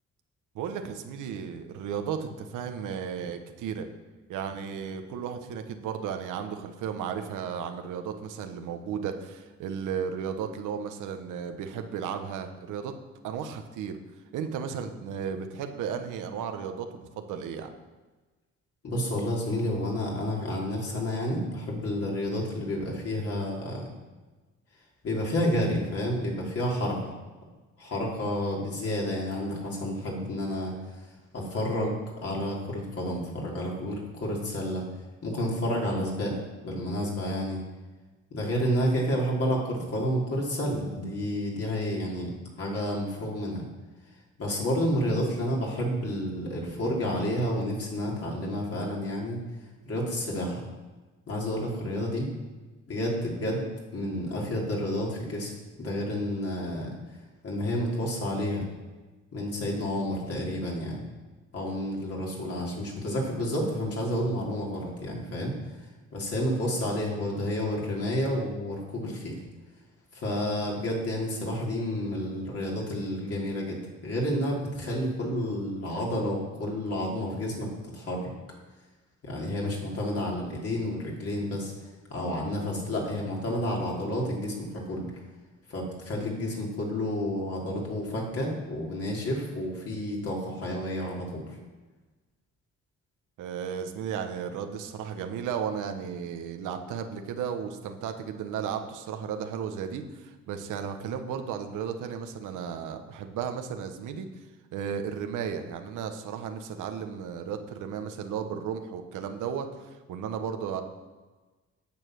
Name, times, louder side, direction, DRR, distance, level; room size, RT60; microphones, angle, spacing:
voice 1, 0.5-3.9 4.3-12.9 13.2-14.0 14.3-17.7 93.4-104.3 104.7-110.8, right 7 dB, 90° right, 6 dB, 1.1 m, -34 dB
voice 2, 18.8-23.9 25.0-27.1 27.8-30.8 31.3-32.0 32.2-34.9 35.2-36.4 36.6-37.6 38.3-42.3 42.6-43.6 44.4-49.4 49.9-50.6 51.3-52.3 52.9-53.7 53.9-55.5 55.8-56.9 57.4-58.7 59.3-61.0 61.5-65.6 66.1-69.3 70.1-78.3 79.2-81.7 82.1-85.1 85.7-91.4, equal, 50° left, -3 dB, 3.5 m, -30 dB
9.6 x 7.2 x 6.3 m, 1.3 s
cardioid pair, 90°, 30 cm